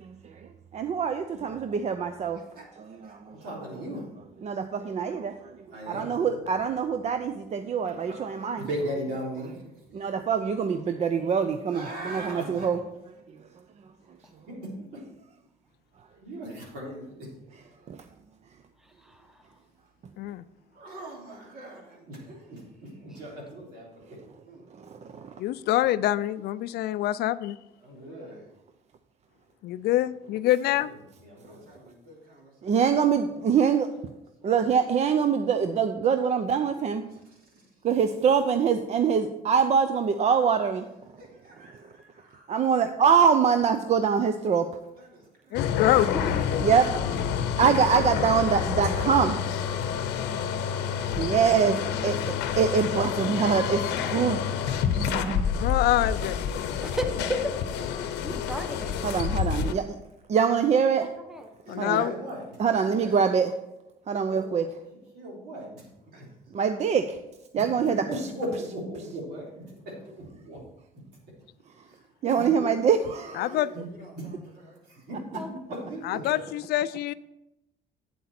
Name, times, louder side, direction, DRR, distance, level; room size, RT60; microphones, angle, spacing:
voice 1, 0.0-0.4 0.7-2.4 3.2-3.4 4.4-5.6 5.9-8.7 9.9-11.8 12.1-12.8 17.9-18.0 24.8-25.3 32.6-33.9 34.4-37.0 37.8-40.9 42.5-44.7 46.6-47.0 47.6-49.4 51.2-51.8 52.0-55.6 59.0-59.8 60.3-61.1 61.8-62.0 62.6-63.5 64.1-64.7 66.5-67.2 67.5-68.0 72.2-73.5, right 6 dB, 40° right, 9 dB, 0.5 m, -24 dB
voice 2, 2.3-3.9 5.7-6.3 9.7-10.1 11.7-12.8 17.4-17.9 20.7-22.5 22.9-23.0 24.4-25.2 27.9-28.6 31.4-32.8 34.4-34.5 37.0-37.8 40.7-40.9 41.2-42.5 45.0-45.7 50.2-51.5 57.9-58.8 61.6-62.2 62.7-63.3 66.1-66.6 73.2-74.8 75.9-76.0, right 2 dB, 60° right, -1 dB, 2.9 m, -47 dB
voice 3, 3.3-4.0 5.7-6.3 8.0-9.5 12.2-12.4 14.5-14.7 16.2-17.3 22.1-22.6 23.0-24.1 27.8-28.4 30.8-30.9 31.2-31.7 56.0-56.9 58.2-58.4 62.0-62.4 64.2-64.5 64.9-65.8 67.5-69.5 69.9-70.6 72.2-72.7 73.7-73.9 74.1-74.2 74.9-76.4, equal, 80° right, -3 dB, 3.7 m, -37 dB
voice 4, 19.0-19.4 46.0-46.2 56.8-57.5 57.8-57.9 58.2-59.0 61.0-61.5 63.1-63.4 75.4-75.6, equal, ahead, 5 dB, 1.0 m, -34 dB
voice 5, 25.4-27.6 29.6-30.9 45.5-46.1 55.6-56.4 61.7-62.1 73.4-73.7 76.0-77.1, left 14 dB, 70° left, 16 dB, 0.4 m, -25 dB
sound 1, 45.5-59.7, left 8 dB, 90° left, 0.7 m, -28 dB
8.5 x 7.9 x 4.3 m, 0.90 s
cardioid pair, 110°, 17 cm